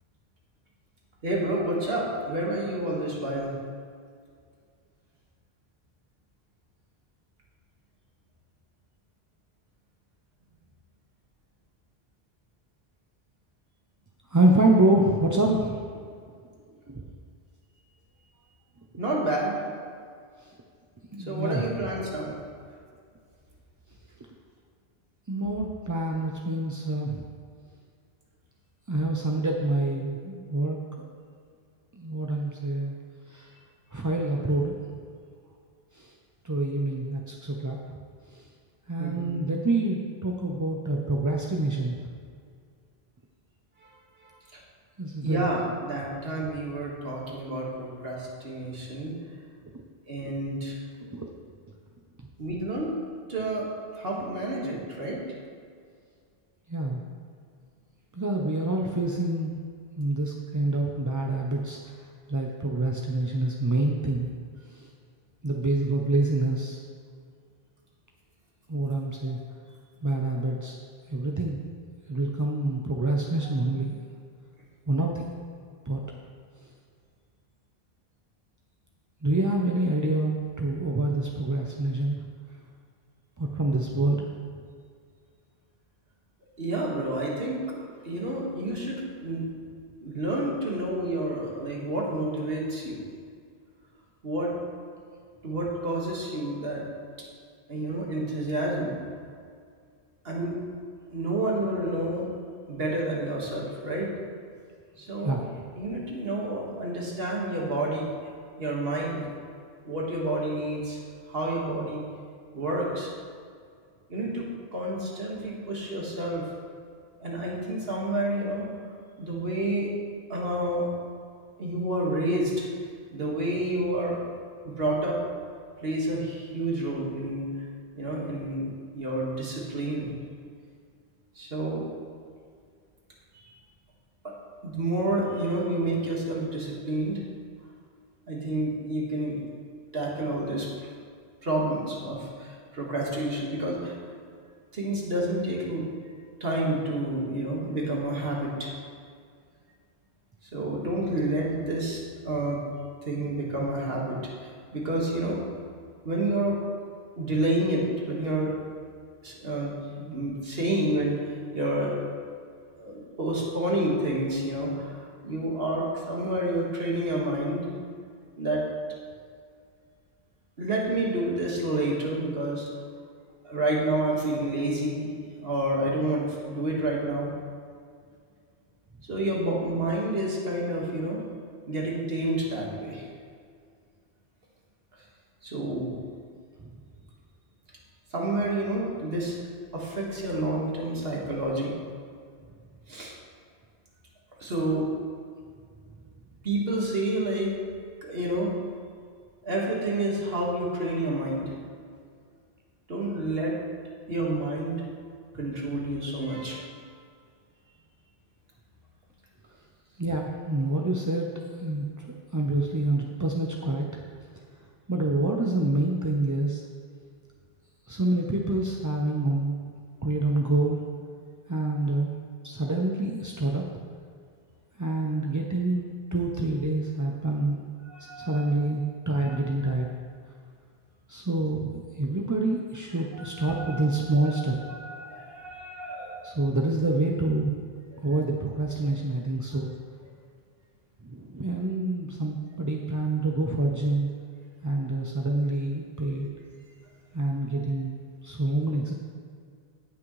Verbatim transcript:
Hey bro, what's up? Where were you all this while? I'm fine, bro. What's up? Not bad. So, what are your Yeah, plans now? no plan, which means uh, I have submitted my work, what I'm saying, file upload to the evening at six o'clock. Hmm. And let me talk about uh, procrastination. Is it good? Yeah, that time we were talking about procrastination, and we learned uh, how to manage it, right? Yeah, because we are all facing this kind of bad habits like procrastination is main thing. The basic of laziness, what I'm saying, bad habits, everything. It will come procrastination only. One of the part. Do you have any idea to avoid this procrastination apart from this world? Yeah, bro. I think you know you should mm, learn to know your like what motivates you, what what causes you that you know enthusiasm. I mean, no one will know better than yourself, right? So Yeah, you need to know, understand your body, your mind, what your body needs, how your body works. You need to constantly push yourself. And I think somewhere, you know, the way uh, you are raised, the way you are brought up plays a huge role in, you know, in your discipline. So the more you know you make yourself disciplined, I think you can tackle all these problems of procrastination because things doesn't take time to you know become a habit. So don't let this uh, thing become a habit because you know when you're delaying it, when you're uh, saying, when you're postponing things, you know, you are somewhere you're training your mind that let me do this later because right now I'm feeling lazy or I don't want to do it right now. So your bo- mind is kind of, you know, getting tamed that way. So somewhere, you know, this affects your long-term psychology. So people say like, you know, everything is how you train your mind. Don't let your mind control you so much. yeah. mm, What you said, mm, obviously, hundred percent correct. But what is the main thing is so many people's having one great on goal and uh, suddenly start up and getting two three days happen suddenly tired getting tired. So everybody should start with a small step. So that is the way to avoid the procrastination, I think so. When somebody plan to go for gym and uh, suddenly paid and getting so many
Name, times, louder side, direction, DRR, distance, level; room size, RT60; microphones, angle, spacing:
voice 1, 1.2-3.5 19.0-19.6 21.3-22.4 39.0-39.3 43.8-43.9 44.2-44.6 45.2-49.1 50.1-50.8 52.4-53.0 53.3-55.2 86.6-89.5 90.0-93.0 94.2-94.6 95.4-96.9 97.7-99.0 100.2-100.6 101.1-102.3 102.7-104.1 105.0-105.4 105.8-108.1 108.6-109.3 109.8-111.0 111.3-112.0 112.5-113.1 114.1-114.5 114.7-116.4 117.2-118.7 119.2-119.9 120.3-120.9 121.6-122.7 123.1-124.2 124.7-125.2 125.8-127.5 128.0-128.7 128.9-130.1 131.4-131.9 134.6-137.2 138.3-139.4 139.9-140.7 141.4-144.0 144.7-145.9 146.4-148.7 150.5-152.6 153.1-155.4 156.0-156.6 157.2-158.5 159.2-162.1 162.8-167.7 168.4-168.7 170.6-172.7 173.4-175.1 175.4-177.3 179.1-181.2 181.7-183.1 185.4-185.9 188.1-189.4 189.7-191.7 192.9-193.1 194.4-194.9 196.4-197.5 198.0-198.5 199.4-201.5 202.9-203.6 204.1-204.8 205.3-206.7 227.9-228.5 229.2-229.4 233.1-233.8 234.2-236.3 237.9-238.1, right 1 dB, 60° right, -3 dB, 2.0 m, -29 dB
voice 2, 14.3-15.8 16.9-17.1 21.1-21.6 25.3-27.3 28.9-31.1 31.9-33.0 33.3-33.5 33.9-34.8 36.0-36.1 36.4-37.8 38.3-38.4 38.9-42.1 45.0-45.5 51.0-51.3 56.7-57.0 58.1-59.5 60.0-61.9 62.3-64.3 64.7-64.9 65.4-66.8 68.7-69.4 70.0-70.8 71.1-71.6 72.1-74.0 74.9-75.3 75.9-76.0 79.2-82.2 83.4-84.3 105.2-105.4 210.0-211.3 211.6-214.0 214.9-216.6 217.9-219.6 220.0-220.8 221.5-222.2 222.4-223.6 224.8-227.6 228.2-229.9 231.1-234.6 236.2-237.6 238.0-239.7 241.0-244.1 244.6-246.3 247.1-248.0 248.2-248.9, right 2 dB, 25° right, 0 dB, 0.4 m, -27 dB
16.5 x 6.1 x 3.2 m, 2.2 s
omnidirectional pair, 1.1 m